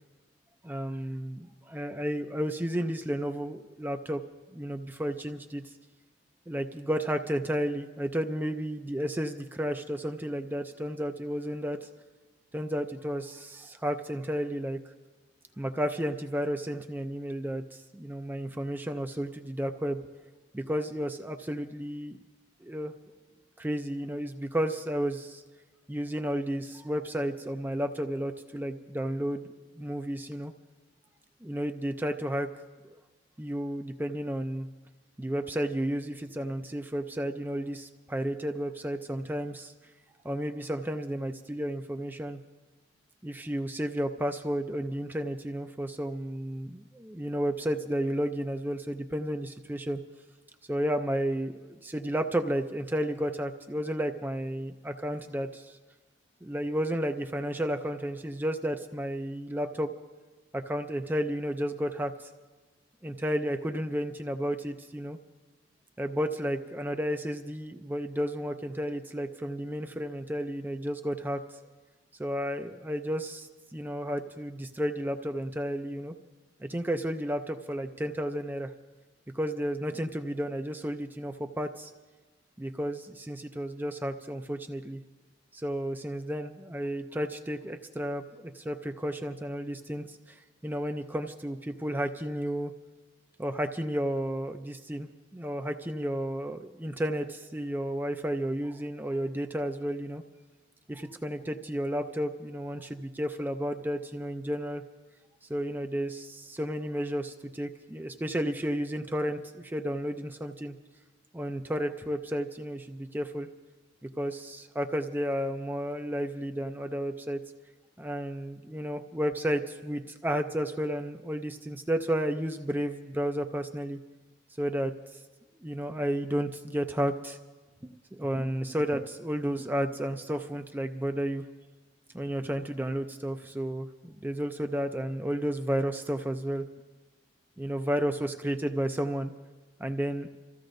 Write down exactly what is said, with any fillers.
Um, I, I I was using this Lenovo laptop, you know, before I changed it. Like it got hacked entirely. I thought maybe the S S D crashed or something like that. Turns out it wasn't that. Turns out it was hacked entirely. Like McAfee antivirus sent me an email that you know my information was sold to the dark web because it was absolutely uh, crazy. You know, it's because I was using all these websites on my laptop a lot to like download movies. You know, you know they try to hack you depending on the website you use. If it's an unsafe website, you know, these pirated websites sometimes, or maybe sometimes they might steal your information if you save your password on the internet, you know, for some you know websites that you log in as well. So it depends on the situation. So yeah, my so the laptop like entirely got hacked. It wasn't like my account that like it wasn't like the financial account or anything. It's just that my laptop account entirely, you know, just got hacked entirely. I couldn't do anything about it, you know. I bought like another S S D, but it doesn't work entirely. It's like from the mainframe entirely, you know, it just got hacked. So I, I just, you know, had to destroy the laptop entirely, you know. I think I sold the laptop for like ten thousand naira because there's nothing to be done. I just sold it, you know, for parts because since it was just hacked, unfortunately. So since then, I try to take extra extra precautions and all these things. You know, when it comes to people hacking you or hacking your this thing or hacking your internet, your Wi-Fi you're using or your data as well. You know, if it's connected to your laptop, you know, one should be careful about that. You know, in general. So you know, there's so many measures to take, especially if you're using torrent, if you're downloading something on torrent websites. You know, you should be careful because hackers they are more lively than other websites, and you know websites with ads as well and all these things. That's why I use Brave browser personally, so that you know I don't get hacked on, so that all those ads and stuff won't like bother you when you're trying to download stuff. So there's also that and all those virus stuff as well. You know, virus was created by someone, and then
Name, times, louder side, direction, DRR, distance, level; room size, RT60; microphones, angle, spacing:
voice 1, 0.6-4.2 4.5-5.6 6.5-11.9 12.5-14.8 15.6-20.0 20.5-22.2 22.6-22.9 23.6-25.4 25.9-29.5 29.8-30.5 31.4-32.5 33.4-34.7 35.2-39.7 40.2-42.4 43.2-50.0 50.7-55.7 56.4-59.9 60.5-62.1 63.0-65.2 66.0-71.4 72.2-76.1 76.7-78.7 79.3-81.9 82.6-85.0 85.5-88.2 88.5-92.7 93.4-100.2 100.9-104.8 105.5-110.7 111.3-113.5 114.0-117.4 118.0-124.0 124.6-124.9 125.6-127.4 127.8-131.4 132.1-136.7 137.6-139.3 139.8-140.3, equal, 10° right, 6 dB, 0.5 m, -32 dB
30.0 x 15.0 x 2.6 m, 1.3 s
head